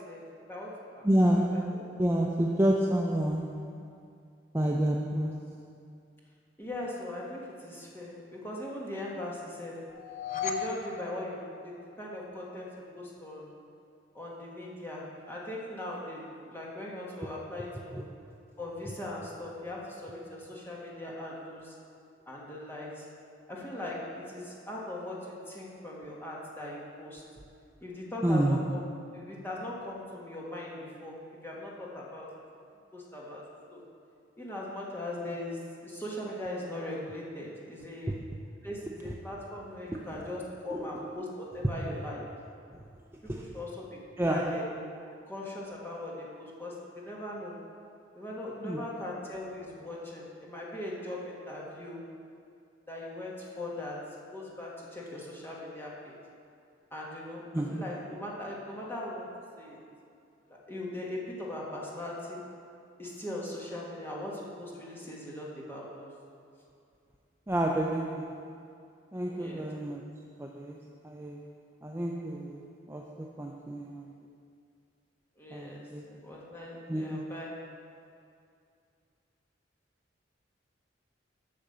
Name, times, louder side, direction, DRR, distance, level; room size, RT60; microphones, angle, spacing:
voice 1, 0.0-1.9 6.6-9.9 10.4-13.5 14.1-18.1 18.6-21.8 22.3-23.1 23.5-27.2 27.8-28.8 29.1-32.4 32.9-33.8 34.4-38.3 38.6-42.3 43.2-44.7 45.1-47.6 48.1-52.0 52.9-56.2 56.9-59.8 60.5-62.4 63.0-66.1 69.3-69.7 75.4-77.6, left 1 dB, 10° left, -4 dB, 1.7 m, -40 dB
voice 2, 1.0-4.0 4.5-5.9 17.9-18.0 28.2-28.8 38.1-38.2 39.1-39.2 39.9-40.2 40.7-41.1 41.8-41.9 42.7-42.8 43.3-43.6 44.2-44.7 48.6-48.8 57.5-58.0 67.5-68.7 69.1-74.4 75.5-76.1 76.9-77.3, right 1 dB, 15° right, 0 dB, 0.4 m, -30 dB
sound 1, 9.9-12.2, left 5 dB, 45° left, 0.8 m, -37 dB
8.6 x 6.3 x 6.7 m, 2.4 s
head